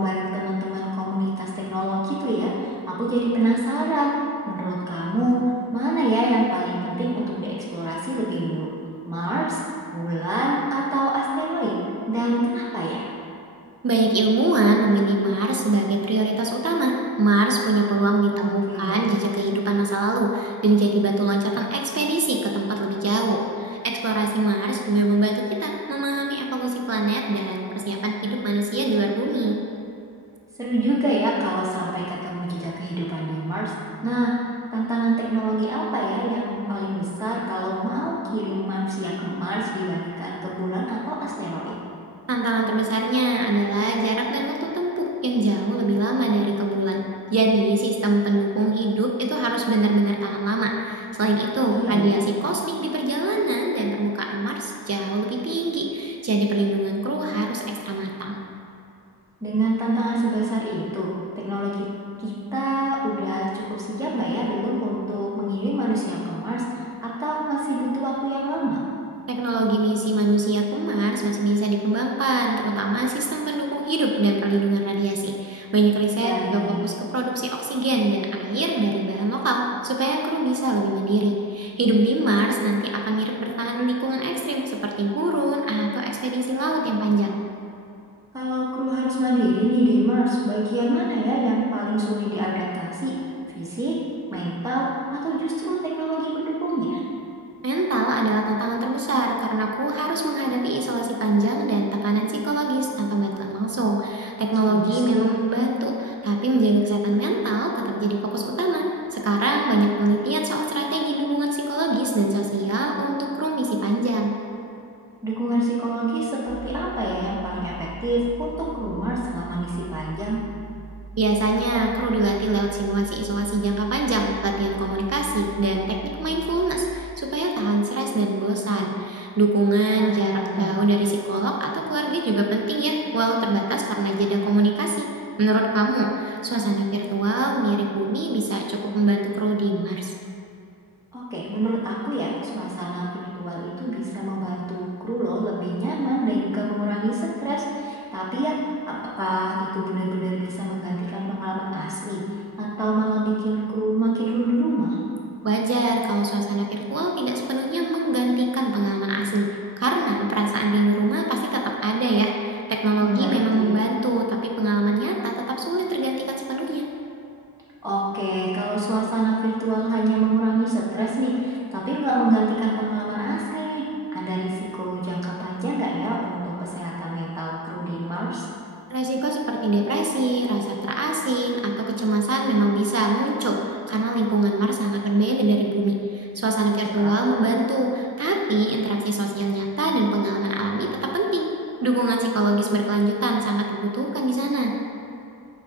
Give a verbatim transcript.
bareng teman-teman komunitas teknologi tuh ya, aku jadi penasaran. Menurut kamu, mana ya yang paling penting untuk dieksplorasi lebih dulu? Mars, bulan, atau asteroid? Dan kenapa ya? Banyak ilmuwan memilih Mars sebagai prioritas utama. Mars punya peluang ditemukan jejak kehidupan masa lalu dan jadi batu loncatan ekspedisi ke tempat lebih jauh. Eksplorasi Mars juga membantu kita memahami evolusi planet dan persiapan hidup manusia di luar bumi. Seru juga ya kalau sampai ketemu jejak kehidupan di Mars. Nah, tantangan teknologi apa ya yang paling besar kalau mau kirim manusia ke Mars dibandingkan ke bulan atau asteroid? Tantangan terbesarnya adalah jarak dan waktu tempuh yang jauh lebih lama dari ke bulan. Jadi, sistem pendukung hidup itu harus benar-benar tahan lama. Selain itu, radiasi kosmik di perjalanan dan permukaan Mars jauh lebih tinggi. Jadi, perlindungan kru harus ekstra matang. Dengan tantangan sebesar itu, teknologi kita udah cukup siap nggak ya belum untuk mengirim manusia ke Mars atau masih butuh waktu yang lama? Teknologi misi manusia ke Mars masih bisa dikembangkan, terutama sistem pendukung hidup dan perlindungan radiasi. Banyak riset juga fokus ke produksi oksigen dan air dari bahan lokal supaya kru bisa lebih mandiri. Hidup di Mars nanti akan mirip bertahan lingkungan ekstrim seperti gurun atau ekspedisi laut yang panjang. Kalau kru harus mandiri nih di Mars, bagian mana ya yang paling sulit diadaptasi? Fisik, mental, atau justru teknologi pendukungnya? Mental adalah tantangan terbesar karena kru harus menghadapi isolasi panjang dan tekanan psikologis tanpa bantuan langsung. Teknologi memang membantu, tapi menjaga kesehatan mental tetap jadi fokus utama. Sekarang banyak penelitian soal strategi dukungan psikologis dan sosial untuk kru misi panjang. Dukungan psikologis seperti apa ya yang paling efektif untuk kru Mars selama misi panjang? Biasanya kru dilatih lewat simulasi isolasi jangka panjang, latihan komunikasi, dan teknik mindfulness supaya tahan stres dan bosan. Dukungan jarak jauh dari psikolog atau keluarga juga penting ya, walau terbatas karena jeda komunikasi. Menurut kamu, suasana virtual mirip bumi bisa cukup membantu kru di Mars? Oke, menurut aku ya, suasana virtual itu bisa membantu kru lo lebih nyaman dan juga mengurangi stres. Tapi ya, apakah itu benar-benar bisa menggantikan pengalaman asli atau malah bikin kru makin dulu di rumah? Wajar kalau suasana virtual tidak sepenuhnya menggantikan pengalaman asli, karena perasaan di rumah pasti tetap ada ya. Teknologi memang membantu, tapi pengalaman nyata tetap sulit tergantikan sepenuhnya. Oke, kalau suasana virtual hanya mengurangi stres nih, tapi nggak menggantikan pengalaman asli nih, ada risiko jangka panjang nggak ya untuk kesehatan mental kru di Mars? Resiko seperti depresi, rasa terasing, atau kecemasan memang bisa muncul karena lingkungan Mars sangat berbeda dari bumi. Suasana virtual membantu, tapi interaksi sosial nyata dan pengalaman alami tetap penting. Dukungan psikologis berkelanjutan sangat dibutuhkan di sana.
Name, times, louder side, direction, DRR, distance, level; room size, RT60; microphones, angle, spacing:
voice 1, 0.0-4.1 4.5-5.4 5.7-8.7 9.1-9.6 9.9-11.7 12.1-13.1 18.3-19.1 30.6-33.7 34.0-34.3 34.7-41.7 51.7-52.2 59.4-61.1 61.4-61.7 62.2-68.8 76.2-76.8 88.3-93.1 93.5-94.0 94.3-97.0 104.7-105.3 115.2-120.4 129.9-130.8 141.1-152.2 152.6-155.0 163.0-163.8 167.8-173.8 174.1-178.5 186.7-187.5, right 1 dB, 10° right, -6 dB, 0.9 m, -25 dB
voice 2, 13.8-29.6 42.3-47.0 47.3-58.4 69.3-87.4 97.6-108.9 109.1-114.3 121.1-135.1 135.4-140.1 155.4-159.5 159.8-166.9 178.9-191.5 191.8-194.7, right 2 dB, 40° right, 1 dB, 0.4 m, -23 dB
sound 1, 116.5-127.0, right 3 dB, 25° left, 0.4 m, -40 dB
5.9 x 2.4 x 3.4 m, 2.5 s
wide cardioid pair, 80°, 40 cm